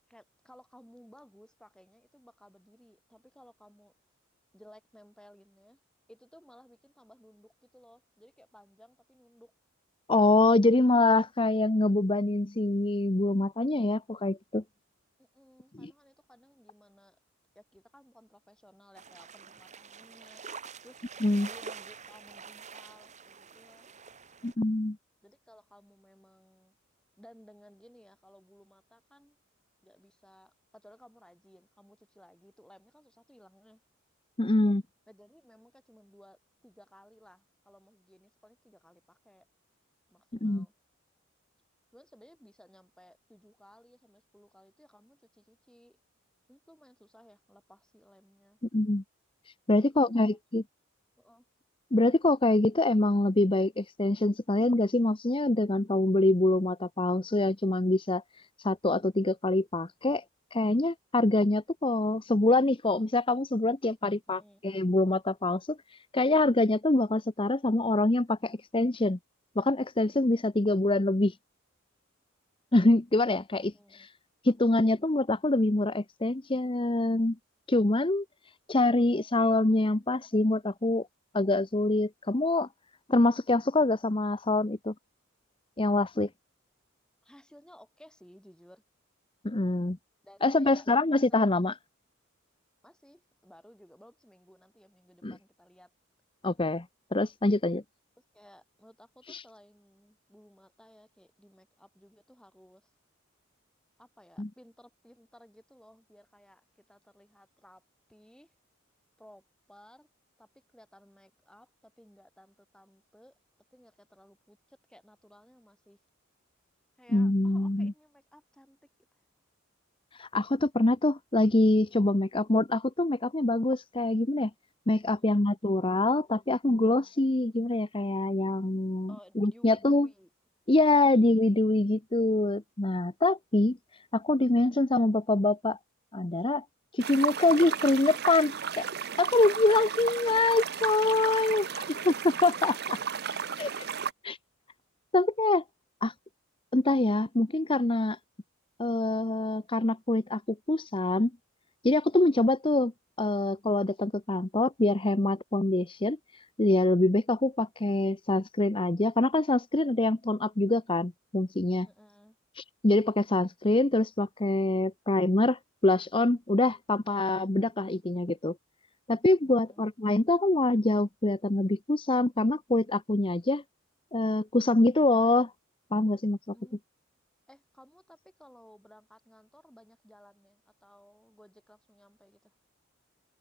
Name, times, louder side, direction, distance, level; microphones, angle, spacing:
voice 1, 0.1-3.9 4.5-5.8 6.1-9.5 15.2-17.2 17.5-21.1 21.4-23.9 25.2-26.8 27.2-29.4 29.8-33.8 35.1-39.5 40.1-40.7 41.9-46.0 46.5-48.6 49.7-50.4 51.2-51.5 64.3-64.6 73.7-74.1 87.2-88.8 90.2-91.7 92.8-95.9 98.2-102.9 104.0-107.8 108.1-108.5 109.2-109.4 109.7-110.1 110.4-113.4 113.7-116.0 117.0-118.8 125.1-125.4 129.1-130.3 141.8-142.1 161.8-162.4 169.6-169.8 176.5-176.8 177.5-182.5, equal, 5° left, 6.9 m, -58 dB
voice 2, 10.1-14.6 15.8-15.9 21.2-21.5 24.4-25.0 34.4-34.8 40.4-40.7 48.7-49.0 49.5-50.6 51.9-60.2 60.5-69.2 69.6-71.4 72.7-74.1 74.4-77.4 77.7-78.2 78.7-81.1 81.3-82.7 83.1-84.9 85.8-86.3 89.4-90.0 90.4-91.8 95.2-95.3 96.4-96.9 97.1-97.8 99.3-99.4 104.4-104.5 117.1-117.9 120.1-124.5 124.9-130.1 130.7-135.8 136.1-136.6 136.9-138.9 139.2-142.1 142.4-143.0 143.3-143.9 144.2-144.4 145.1-145.6 146.0-146.1 146.7-148.2 148.8-151.3 151.8-152.9 153.2-161.9 162.5-168.6 169.1-173.6 174.1-175.5 175.9-176.4, left 2 dB, 25° left, 0.8 m, -25 dB
sound 1, 19.0-24.5, right 5 dB, 35° right, 2.0 m, -46 dB
sound 2, 137.0-144.1, right 7 dB, 50° right, 1.1 m, -34 dB
head